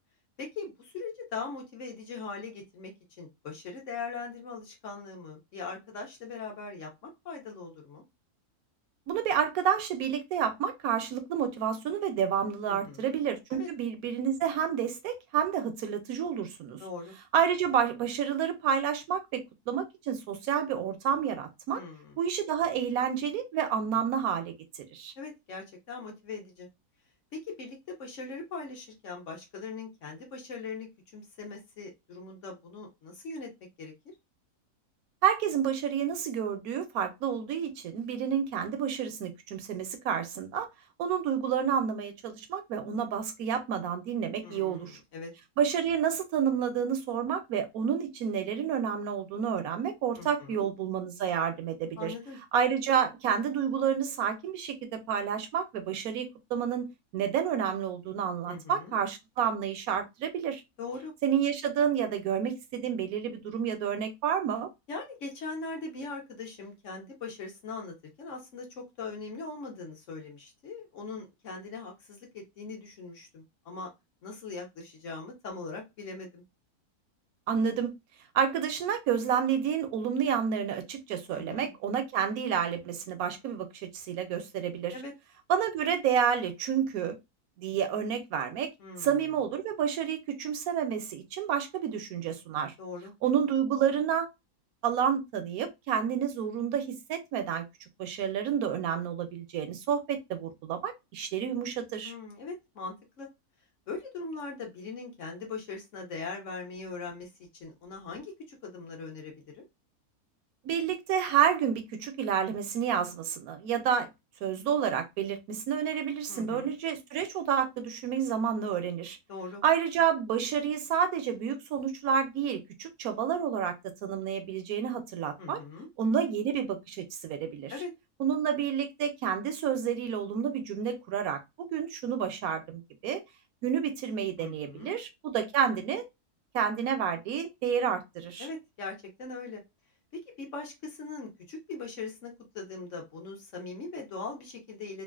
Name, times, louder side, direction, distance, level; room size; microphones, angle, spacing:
voice 1, 0.4-2.9 3.2-8.0 12.7-13.2 13.5-13.7 16.8-17.2 21.7-22.2 25.2-26.7 27.3-30.9 31.1-33.5 33.8-34.1 44.4-45.3 50.2-50.7 52.0-52.4 58.5-59.0 60.8-61.1 64.9-73.9 74.2-76.4 81.3-81.7 84.9-85.1 88.8-89.2 92.8-93.1 102.0-103.3 103.9-109.7 116.3-116.7 119.3-119.6 125.4-125.9 127.7-127.9 134.4-134.9 138.4-139.6 140.1-145.0, left 4 dB, 55° left, 1.2 m, -41 dB
voice 2, 9.1-16.8 17.3-21.8 22.2-25.1 35.2-40.7 41.0-45.0 45.6-52.1 52.5-60.6 61.2-64.7 77.5-77.9 78.3-85.0 85.5-87.2 87.6-88.7 89.0-92.7 93.2-94.3 94.8-97.7 98.0-102.1 110.6-114.1 114.4-119.2 119.6-125.6 126.0-127.7 128.2-133.2 133.6-136.1 136.5-138.5, right 8 dB, 75° right, 1.0 m, -29 dB
3.1 x 2.4 x 2.3 m
omnidirectional pair, 1.6 m